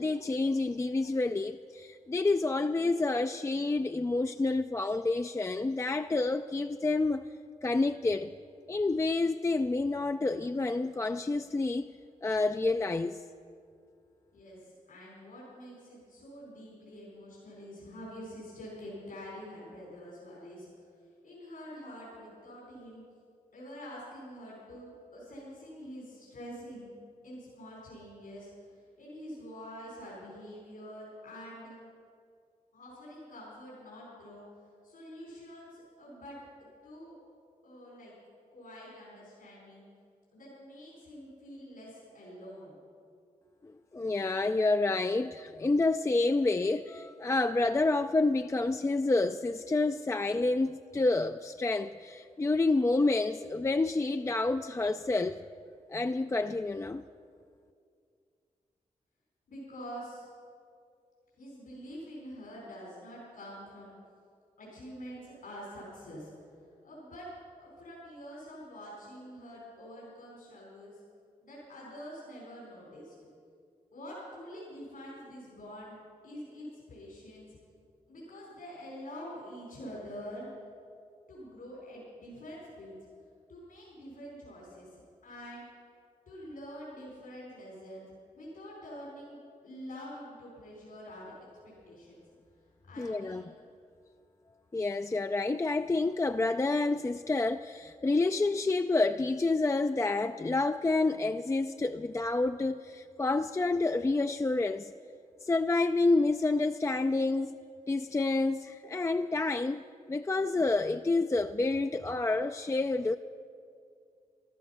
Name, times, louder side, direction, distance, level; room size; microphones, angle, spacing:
voice 1, 0.0-7.2 7.6-8.3 8.7-11.9 12.2-13.2 43.9-55.4 55.9-57.0 93.0-93.4 94.7-104.9 105.4-107.6 107.9-109.8 110.1-113.2, left 3 dB, 20° left, 0.4 m, -28 dB
voice 2, 14.3-20.7 21.2-23.0 23.5-26.9 27.2-31.8 32.7-34.4 34.8-37.2 37.6-38.1 38.5-39.9 40.3-42.7 59.5-60.3 61.4-64.0 64.6-66.3 66.8-67.3 67.6-71.0 71.4-73.1 73.9-76.0 76.2-77.5 78.1-80.5 81.3-82.9 83.5-85.7 86.3-88.1 88.3-89.4 89.6-91.3 91.6-92.2 92.9-93.5, equal, 85° left, 4.3 m, -46 dB
13.5 x 12.0 x 5.6 m
cardioid pair, 45°, 14 cm